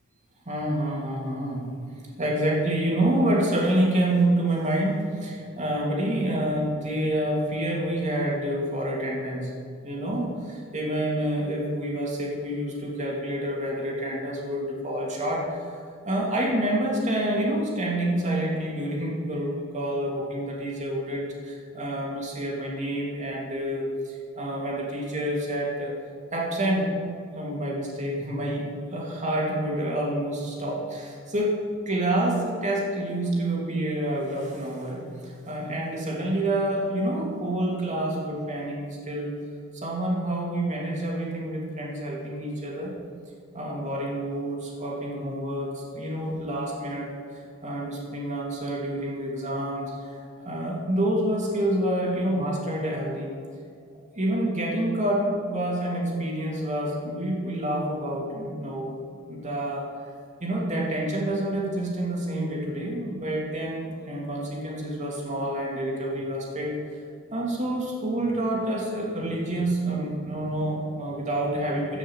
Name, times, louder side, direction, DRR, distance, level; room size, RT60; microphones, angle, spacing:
voice 1, 0.4-1.7 2.2-9.5 9.8-15.6 16.0-25.9 26.3-26.9 27.3-31.6 31.9-39.3 39.7-42.9 43.5-53.3 54.2-58.9 59.3-59.8 60.4-66.7 67.3-72.0, right 1 dB, 35° right, -3 dB, 2.9 m, -28 dB
14.5 x 6.3 x 7.3 m, 2.3 s
head